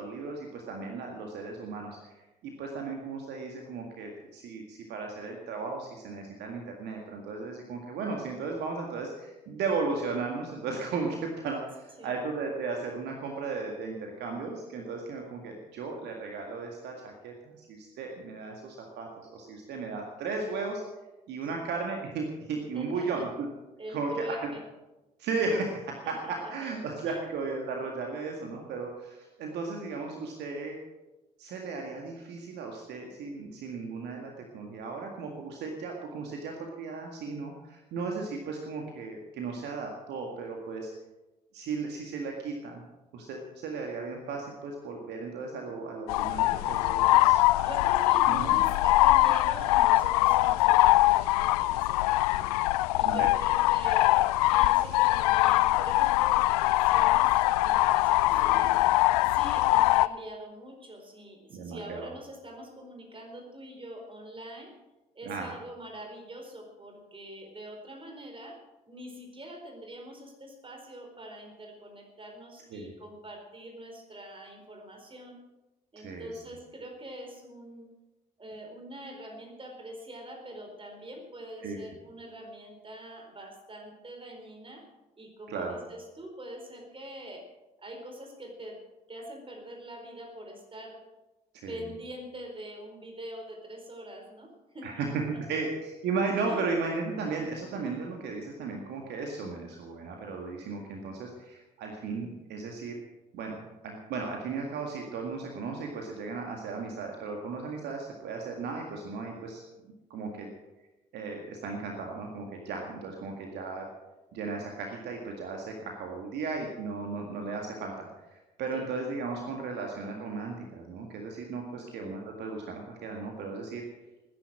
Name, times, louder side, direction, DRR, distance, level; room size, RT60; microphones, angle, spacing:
voice 1, 0.0-2.1 2.4-20.8 21.3-23.5 23.9-24.5 25.2-30.8 31.4-40.9 41.5-42.8 43.1-47.4 48.2-48.6 53.0-53.3 58.3-58.8 61.5-62.1 65.2-65.5 72.7-72.9 76.0-76.3 81.6-81.8 85.5-85.8 91.5-91.8 94.8-103.0 103.3-110.5 111.1-113.9 114.3-123.8, right 4 dB, 55° right, 1 dB, 1.9 m, -35 dB
voice 2, 22.7-23.2 23.8-24.6 26.0-26.7 27.1-27.2 47.6-52.5 52.9-54.2 54.5-57.3 57.6-58.8 59.3-64.7 65.1-68.6 68.9-75.4 75.9-77.9 78.4-84.8 85.2-87.5 87.8-88.8 89.1-91.0 91.7-95.0 96.5-96.6 118.7-118.8 121.5-121.9, right 1 dB, 25° right, 3 dB, 4.5 m, -44 dB
sound 1, 46.1-60.1, left 18 dB, 70° left, 0.4 m, -23 dB
19.5 x 10.5 x 6.2 m, 1.1 s
figure-of-eight pair, 45°, 20 cm